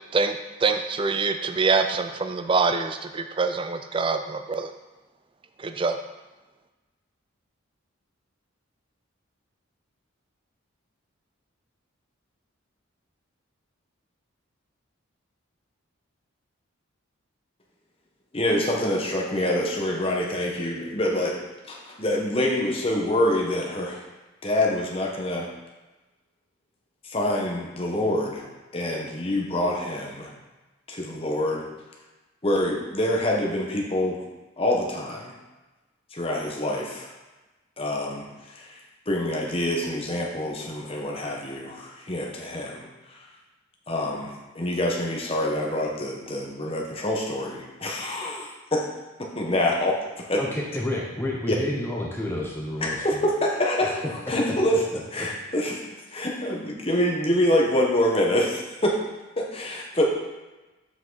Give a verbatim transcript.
Think, think through you. To be absent from the body is to be present with God, my brother. Good job. You know, something that struck me out of that story, Ronnie, thank you, but like, that lady was so worried that her dad was not going to find the Lord, and you brought him to the Lord, where there had to have been people all the time throughout his life, um, bringing ideas and examples and, and what have you, you know, to him. Um, and you guys are going to be sorry that I brought up the, the remote control story now. But, okay, Rick, Rick, we yeah. gave you all the kudos for the remote listen, listen, give me, give me like one more minute. But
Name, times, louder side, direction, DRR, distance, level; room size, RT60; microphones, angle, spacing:
voice 1, 0.1-4.7 5.6-6.0, right 4 dB, 25° right, 8 dB, 0.3 m, -25 dB
voice 2, 18.3-21.4 21.7-24.0 24.4-25.5 27.0-28.5 28.7-30.3 30.9-31.6 32.4-34.2 34.6-35.3 36.1-37.1 37.8-38.8 39.1-43.3 43.9-48.8 49.2-50.0 50.3-50.4 51.5-51.6 52.8-54.8 55.1-55.8 56.1-59.0 59.4-60.0, left 1 dB, 25° left, -1 dB, 1.2 m, -26 dB
voice 3, 50.4-53.3 54.0-54.3 55.2-55.3, left 1 dB, 10° left, -2 dB, 0.8 m, -30 dB
7.6 x 6.0 x 4.0 m, 1.1 s
head